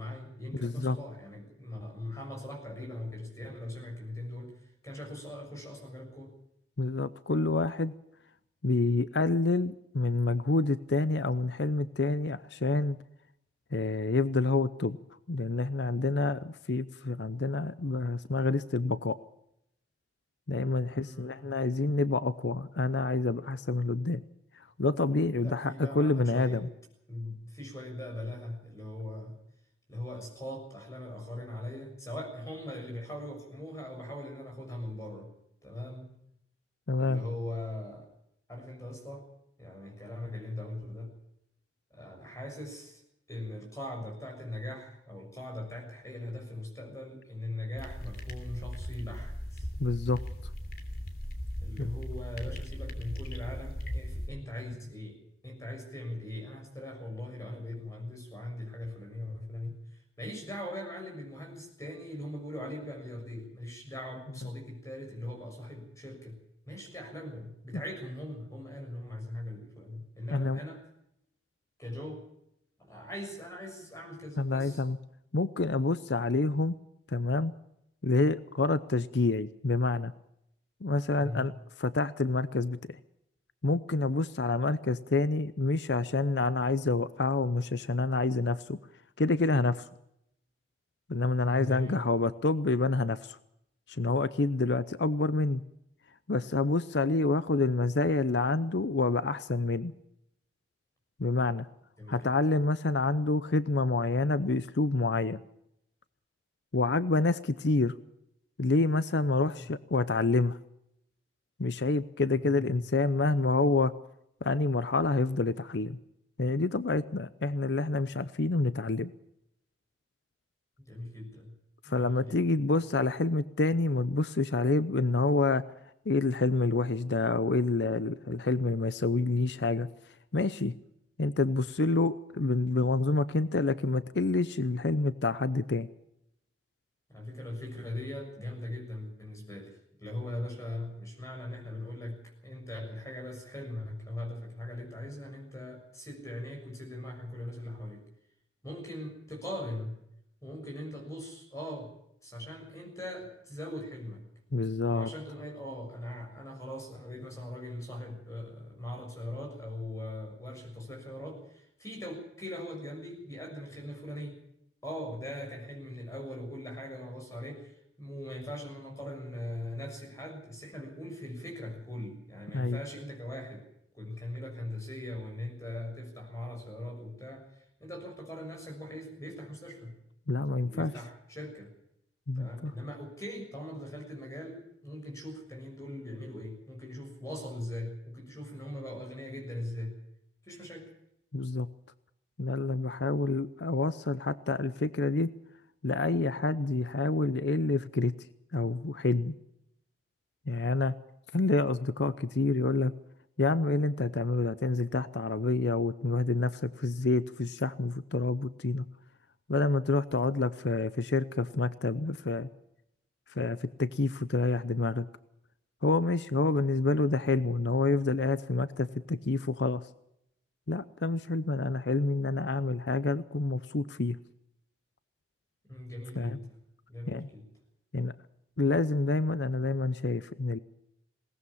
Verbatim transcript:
معايا، يمكن هداف بالظبط. صلاح يعني. م- محمد صلاح تقريبا او كريستيانو لو سمع الكلمتين دول كانش هيخش يخش اصلا جال الكوره. بالظبط، كل واحد بيقلل من مجهود التاني او من حلم التاني عشان آه، يفضل هو التوب، لان احنا عندنا في, في عندنا اسمها غريزة البقاء. دايما نحس ان احنا عايزين نبقى اقوى، انا عايز ابقى احسن من اللي قدامي. وده طبيعي وده لا في حق بقى كل معانا بني ادم. شويه، في شويه بقى بلاهه، اللي هو اللي هو اسقاط احلام الاخرين عليا، سواء هم اللي بيحاولوا يقحموها او بحاول ان انا اخدها من بره. تمام. اللي تمام. هو عارف انت يا اسطى، يعني من كلامك اللي انت قلته ده، انا حاسس ان القاعده بتاعت النجاح او القاعده بتاعت تحقيق الاهداف في المستقبل ان النجاح مفهوم شخصي بحت. بالظبط. اللي هو يا باشا سيبك من كل العالم، اقف- انت عايز ايه، انت عايز تعمل ايه. انا هستريح والله لو انا بقيت مهندس وعندي الحاجه الفلانيه والفلانيه. ماليش دعوه بقى يا معلم بالمهندس التاني اللي هم بيقولوا عليه بقى ملياردير، ماليش دعوه بصديقي التالت اللي هو بقى صاحب شركه. ماشي، دي احلامهم بتاعتهم، هم هم قالوا ان هم عايزين حاجه الفلانيه، انما انا انا كجو انا عايز انا عايز اعمل كذا انا عايز بس. أعمل- ممكن ابص عليهم تمام لغرض تشجيعي، بمعنى مثلا انا مم. فتحت المركز بتاعي، ممكن ابص على مركز تاني مش عشان انا عايز اوقعه ومش عشان انا عايز انافسه، كده كده هنافسه، انما إن انا عايز انجح جميل. وابقى التوب يبقى انا هنافسه عشان هو اكيد دلوقتي اكبر مني. بس هبص عليه واخد المزايا اللي عنده وابقى احسن منه. بمعنى جميل جدا. هتعلم مثلا عنده خدمة معينة باسلوب معين وعاجبة ناس كتير، ليه مثلا ما اروحش مثلا. واتعلمها؟ مش عيب، كده كده جميل. الإنسان مهما هو في أي مرحلة هيفضل يتعلم، لأن دي طبيعتنا احنا، اللي احنا مش عارفينه بنتعلم. جميل جدا. فلما جميل تيجي جدا. تبص على حلم التاني ما تبصش عليه بأن هو ايه الحلم الوحش ده او ايه ال- ال- الحلم اللي ما يسويليش حاجة. ماشي، انت تبص له ب- بمنظومك انت، لكن ما تقلش الحلم بتاع حد تاني. على فكرة الفكرة ديت جامدة جدا بالنسبة لي. اللي هو يا باشا مش معنى ان احنا بنقول لك انت الحاجة بس حلمك او هدفك الحاجة اللي انت عايزها ان انت تسد عينيك وتسد دماغك عن كل الناس اللي حواليك. ممكن تقارن، وممكن انت تبص اه بس عشان انت تزود حلمك، او عشان تقوم بالظبط. قايل اه انا انا خلاص انا بقيت مثلا راجل صاحب آه، معرض سيارات او آه، ورشة تصليح سيارات، في توكيل اهوت جنبي بيقدم الخدمة الفلانية. اه ده كان حلمي من الاول وكل حاجه وانا ببص عليه، وما ينفعش ان انا اقارن آه، نفسي بحد، بس احنا بنقول في الفكره ككل. يعني ما ايوه. ينفعش انت كواحد كنت كان ميولك هندسيه وان انت تفتح معرض سيارات وبتاع، انت تروح تقارن نفسك بواحد يف- بيفتح مستشفى لا ما او ينفعش. بيفتح شركه. ما تمام. ينفعش. انما اوكي طالما انت دخلت المجال ممكن تشوف التانيين دول بيعملوا ايه، ممكن تشوف وصلوا ازاي، ممكن تشوف ان هم بقوا اغنياء جدا ازاي. مفيش مشاكل. بالظبط، ده اللي بحاول أوصل حتى الفكرة دي لأي حد يحاول يقل فكرتي أو حلمي. يعني أنا كان ليا أصدقاء كتير يقولك يا عم إيه اللي أنت هتعمله ده، هتنزل تحت عربية وتبهدل نفسك في الزيت وفي الشحم وفي التراب والطينة، بدل ما تروح تقعد لك في في شركة في مكتب في في, في التكييف وتريح دماغك. هو ماشي، هو بالنسبة له ده حلمه إن هو يفضل قاعد في مكتب في التكييف وخلاص. لا ده مش حلم، انا أنا حلمي ان انا اعمل حاجة اكون مبسوط فيها. مم، جميل فاهم؟ جدا. جميل يعني جدا. يعني لازم دايما، انا دايما شايف ان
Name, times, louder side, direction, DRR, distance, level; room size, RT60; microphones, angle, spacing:
voice 1, 0.0-6.3 20.8-21.5 25.4-26.7 27.1-29.4 29.9-35.3 35.6-36.2 37.0-38.1 38.5-39.3 39.6-41.2 41.9-43.0 43.3-49.7 51.6-70.9 71.8-72.2 72.8-74.8 81.2-81.5 91.4-92.0 102.0-102.3 109.5-109.7 112.4-112.8 120.8-121.6 121.9-122.4 122.8-122.9 137.1-148.0 148.6-150.0 150.4-151.9 152.2-154.2 154.9-164.4 164.8-173.6 173.9-180.0 180.6-181.7 182.3-190.0 190.4-190.9 225.7-226.5 226.9-227.5, left 1 dB, 20° left, 3 dB, 6.8 m, -41 dB
voice 2, 0.6-1.0 6.8-7.9 8.6-13.0 13.7-15.0 15.3-19.2 20.5-24.2 24.8-26.7 36.9-37.2 49.8-50.2 51.8-51.9 70.3-70.6 74.4-75.0 75.3-76.7 77.1-77.5 78.0-80.1 80.8-81.5 81.8-83.0 83.6-88.8 89.2-89.9 91.1-93.4 93.9-95.6 96.3-99.9 101.2-101.7 102.1-105.4 106.7-107.9 108.6-110.6 111.6-113.9 114.4-116.0 116.4-119.1 121.9-125.6 126.1-129.9 130.3-130.7 131.2-135.9 154.5-155.1 172.5-172.8 180.3-180.9 182.3-182.7 191.3-191.7 192.4-195.3 195.8-198.1 198.5-199.3 200.5-200.9 201.3-202.9 203.4-208.8 209.5-212.5 213.4-215.1 215.8-219.8 220.7-224.2 226.2-226.4 227.1-227.3 227.9-228.1 228.6-230.6, left 3 dB, 80° left, 15 dB, 0.7 m, -28 dB
sound 1, 47.8-54.3, equal, 55° left, 3.1 m, -38 dB
21.0 x 18.5 x 7.1 m, 0.77 s
head